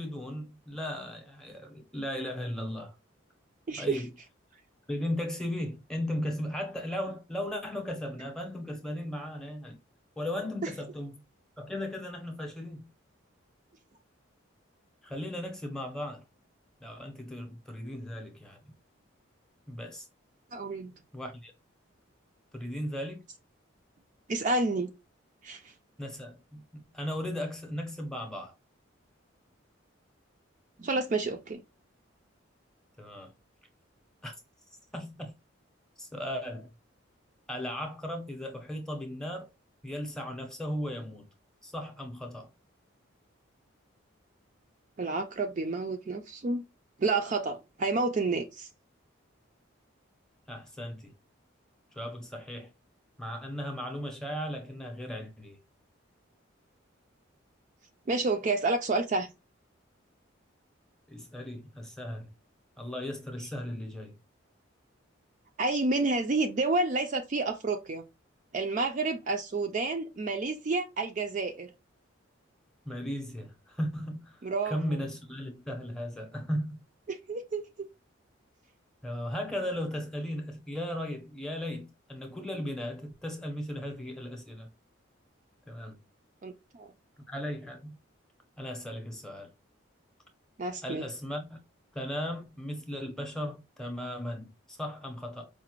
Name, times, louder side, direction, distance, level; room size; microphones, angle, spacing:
voice 1, 0.0-2.9 3.8-4.1 4.9-9.8 10.2-11.2 11.6-12.9 15.0-16.2 16.8-18.6 19.7-20.1 21.1-21.5 22.5-23.2 26.0-28.5 33.0-33.3 34.2-34.3 34.9-35.3 36.0-36.7 37.5-39.5 39.8-41.3 41.6-42.5 50.5-51.1 51.9-52.7 53.2-55.6 61.1-62.3 62.8-64.2 72.8-76.8 79.0-84.7 85.7-86.0 87.3-88.0 88.6-89.5 90.8-91.6 91.9-95.5, left 1 dB, 5° left, 0.7 m, -36 dB
voice 2, 3.7-4.0 10.6-10.7 20.5-20.9 24.3-24.9 25.4-25.6 30.8-31.6 45.0-46.6 47.0-48.7 58.1-59.3 65.6-68.0 68.5-71.7 74.4-74.8 77.1-77.9 86.4-86.9 90.6-91.1, right 3 dB, 40° right, 0.4 m, -29 dB
4.8 x 2.1 x 2.9 m
head